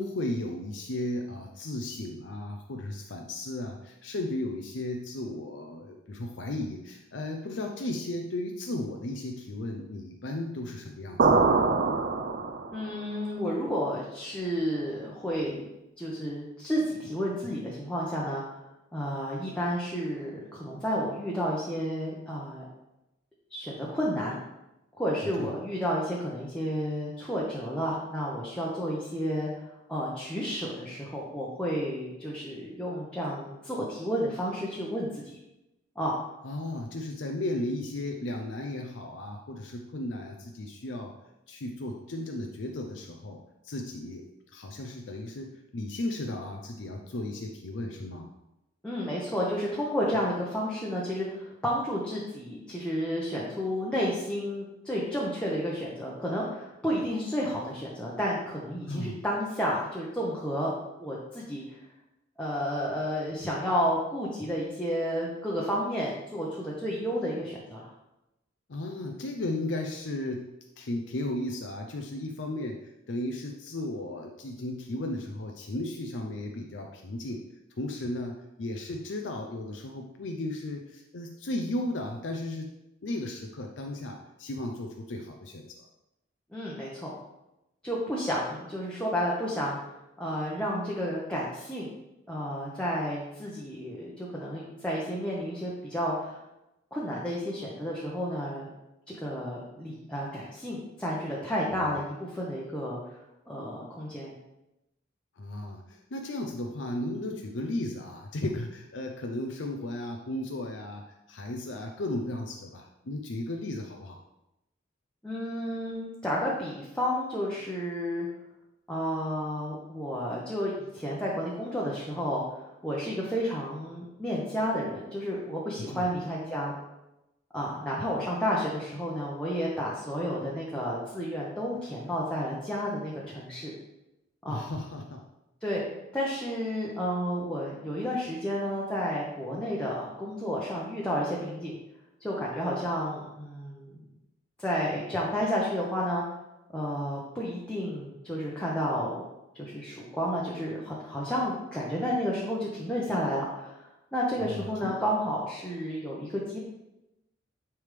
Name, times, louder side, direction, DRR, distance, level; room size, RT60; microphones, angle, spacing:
voice 1, 0.0-11.5 25.4-25.5 36.4-41.1 41.5-48.3 58.9-59.2 68.7-77.4 77.8-82.7 83.0-85.7 101.7-101.9 105.4-114.2 125.9-126.2 134.5-135.2 154.4-155.0, left 1 dB, 65° left, 2 dB, 0.6 m, -35 dB
sound 1, 11.2-12.9, right 4 dB, 55° right, 0.5 m, -24 dB
voice 2, 12.7-18.6 18.9-22.6 23.5-24.4 25.0-35.4 36.0-36.1 48.8-60.7 61.0-61.6 62.4-67.9 86.5-87.2 87.8-89.8 90.2-91.9 92.3-96.4 96.9-98.7 99.2-103.0 103.5-104.3 115.2-118.3 118.9-122.4 122.8-126.7 127.5-133.7 134.4-134.6 135.6-135.8 136.1-141.7 142.2-144.0 144.6-146.2 146.7-149.2 149.5-156.6, equal, 5° left, -6 dB, 0.9 m, -31 dB
9.6 x 3.5 x 3.3 m, 0.91 s
head